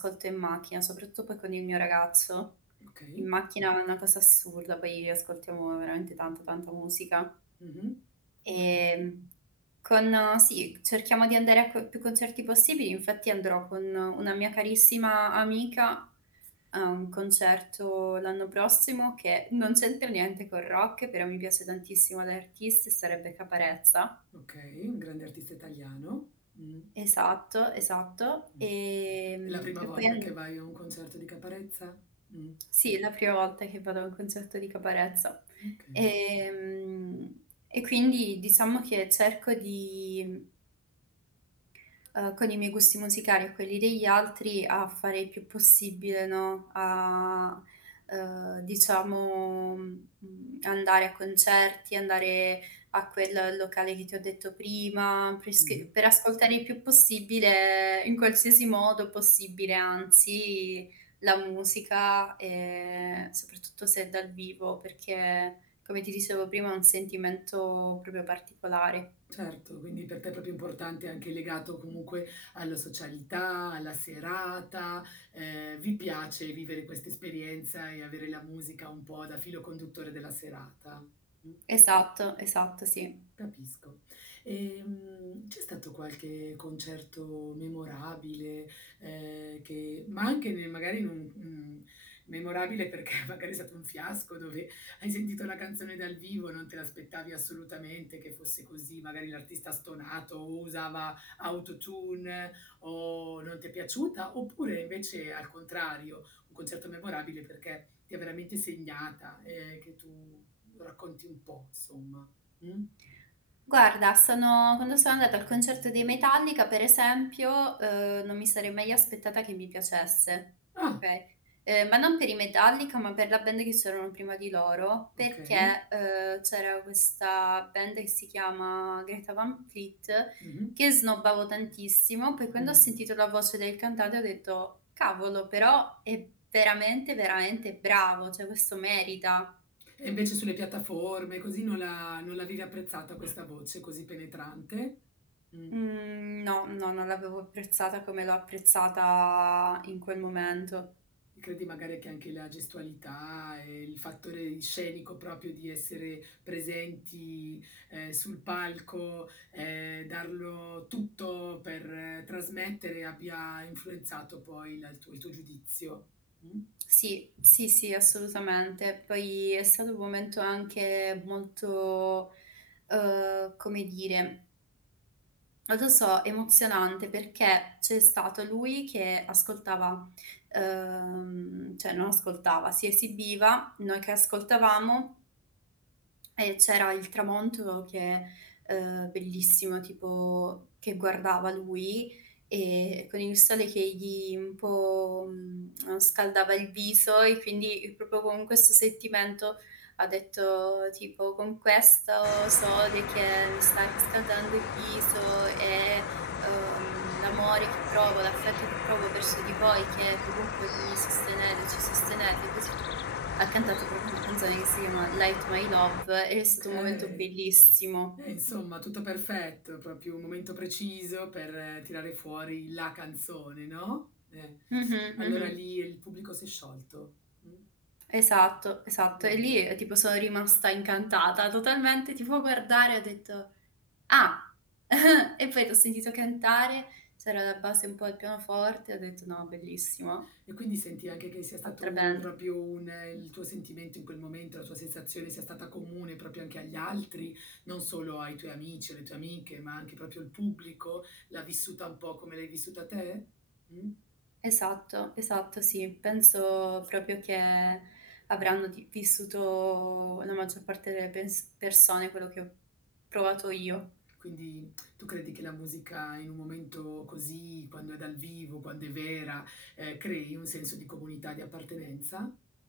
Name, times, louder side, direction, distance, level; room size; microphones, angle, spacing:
voice 1, 0.0-2.5 3.2-7.3 8.5-9.3 9.8-16.1 16.7-24.2 27.0-29.7 30.0-30.3 32.8-35.4 35.9-37.3 37.7-40.4 42.1-47.6 48.1-60.8 61.2-63.4 63.8-65.5 65.9-69.1 81.7-83.2 113.7-120.4 121.0-121.2 121.7-130.4 130.8-134.7 135.0-136.2 136.5-139.5 145.7-150.9 167.0-172.3 172.9-174.4 175.7-185.1 186.4-192.2 192.5-212.7 213.4-218.2 224.7-225.5 228.1-233.5 234.1-234.5 234.9-240.2 241.6-242.2 254.4-262.5 263.1-263.9, right 5 dB, 85° right, 1.2 m, -27 dB
voice 2, 2.8-3.3 7.6-8.0 8.5-8.8 24.3-26.3 26.5-26.9 28.5-28.7 29.4-32.0 32.3-32.6 35.6-36.1 55.6-55.9 69.3-81.0 81.4-81.6 83.4-107.8 108.1-112.3 112.6-112.9 120.7-121.0 125.2-125.7 130.4-130.8 132.6-132.8 139.9-145.0 145.5-145.8 151.4-166.0 166.4-166.6 216.6-217.3 218.2-227.1 227.4-227.6 229.2-229.6 240.2-253.2 253.7-253.9 264.2-272.3, left 1 dB, 10° left, 2.2 m, -40 dB
sound 1, 202.2-216.0, left 7 dB, 50° left, 0.4 m, -34 dB
6.9 x 6.7 x 4.1 m
head